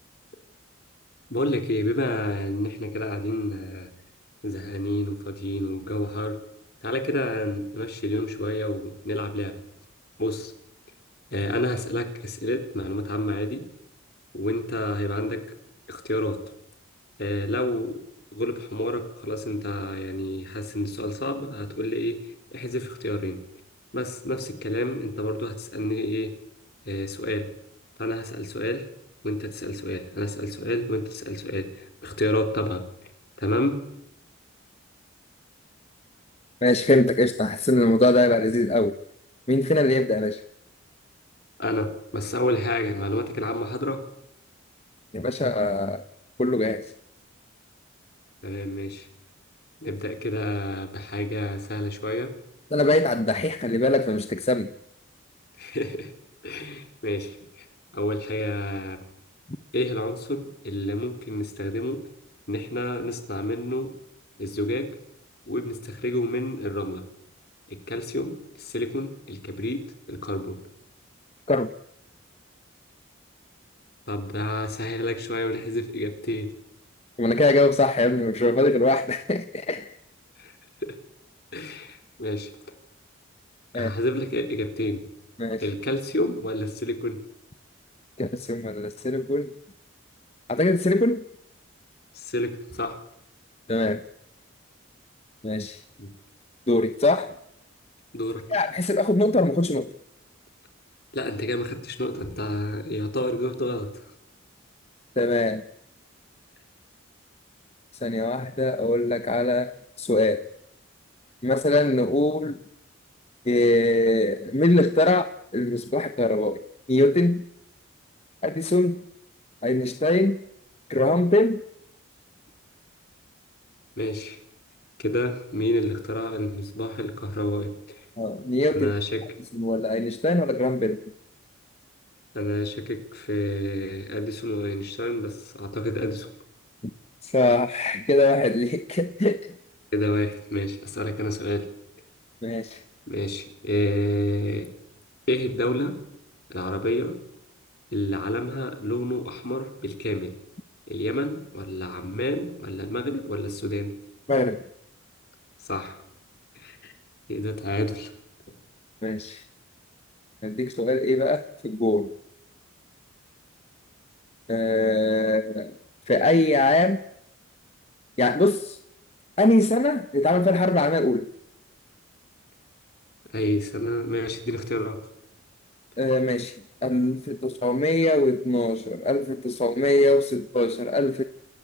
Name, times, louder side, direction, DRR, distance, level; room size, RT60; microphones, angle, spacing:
voice 1, 1.3-3.9 4.4-6.4 6.8-9.6 10.2-10.5 11.3-13.6 14.3-15.4 15.9-16.4 17.2-18.0 18.3-22.2 22.5-23.4 23.9-26.3 26.8-27.5 28.0-28.9 29.2-32.9 33.4-33.8 41.6-44.0 48.4-49.1 49.8-52.3 55.6-56.1 56.4-57.7 57.9-59.0 59.7-62.0 62.5-63.9 64.4-64.9 65.5-67.1 67.7-70.6 74.1-76.5 80.4-80.5 81.5-82.5 83.7-85.0 85.6-87.2 92.1-93.0 96.0-96.1 98.1-98.4 101.1-103.9 124.0-124.4 125.0-127.7 128.7-129.2 132.3-136.3 139.9-141.7 143.1-144.7 145.3-146.0 146.5-147.2 147.9-150.3 150.9-153.9 155.6-156.0 156.5-156.9 157.3-158.1 173.3-175.0, left 1 dB, 50° left, 7 dB, 4.3 m, -29 dB
voice 2, 36.6-39.0 39.5-40.4 45.1-46.0 46.4-46.9 52.7-54.7 71.5-71.7 77.2-80.0 83.7-83.9 85.4-85.7 88.2-89.5 90.5-91.2 93.7-94.0 95.4-95.8 96.7-97.3 98.5-99.9 105.2-105.6 108.0-109.7 110.0-110.5 111.4-112.6 113.5-115.2 115.5-116.6 116.9-117.4 118.4-119.0 119.6-120.4 120.9-121.6 128.2-128.9 129.5-131.0 137.2-139.5 142.4-142.8 154.3-154.6 159.0-159.4 160.4-162.1 164.5-165.7 166.1-167.0 168.2-168.8 169.4-171.3 176.0-176.5 176.8-181.2, left 2 dB, 30° left, 11 dB, 1.1 m, -22 dB
29.0 x 20.0 x 8.8 m, 0.77 s
head